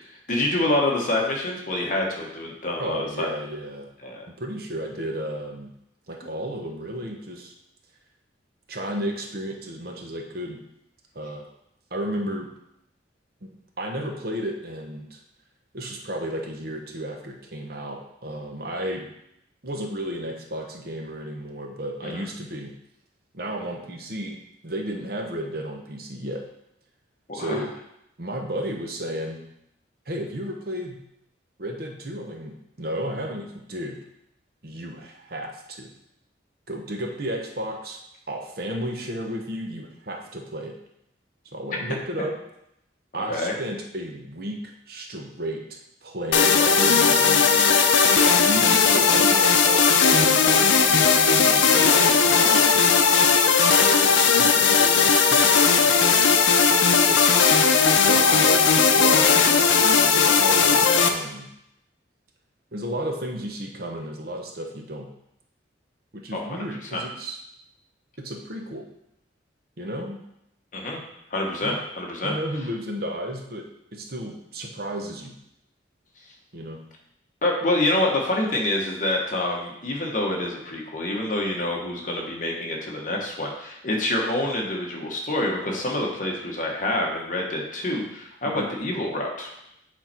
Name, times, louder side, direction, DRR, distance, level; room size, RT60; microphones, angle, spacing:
voice 1, 0.3-3.3 4.0-4.3 22.1-22.2 27.3-27.6 43.3-43.5 66.3-66.6 66.9-67.0 70.7-71.0 71.3-72.4 77.4-89.5, left 1 dB, 45° left, -1 dB, 1.3 m, -27 dB
voice 2, 2.8-3.9 4.4-5.7 6.1-7.5 8.7-10.6 11.1-11.5 11.9-12.5 13.4-15.2 15.7-19.1 19.6-22.7 23.3-24.4 24.6-26.4 27.3-27.7 28.2-29.4 30.1-31.0 31.6-34.0 34.6-35.9 36.7-38.0 38.3-40.8 41.5-42.4 43.1-47.5 48.3-53.1 54.0-56.0 56.9-57.5 57.9-61.5 62.7-65.1 66.1-67.4 68.2-68.9 69.8-70.2 71.6-71.8 72.2-73.7 73.9-75.4 76.5-76.8 88.4-88.7, equal, 50° right, 2 dB, 0.9 m, -33 dB
sound 1, 46.3-61.1, left 5 dB, 80° left, 0.6 m, -18 dB
8.0 x 4.5 x 4.4 m, 0.79 s
head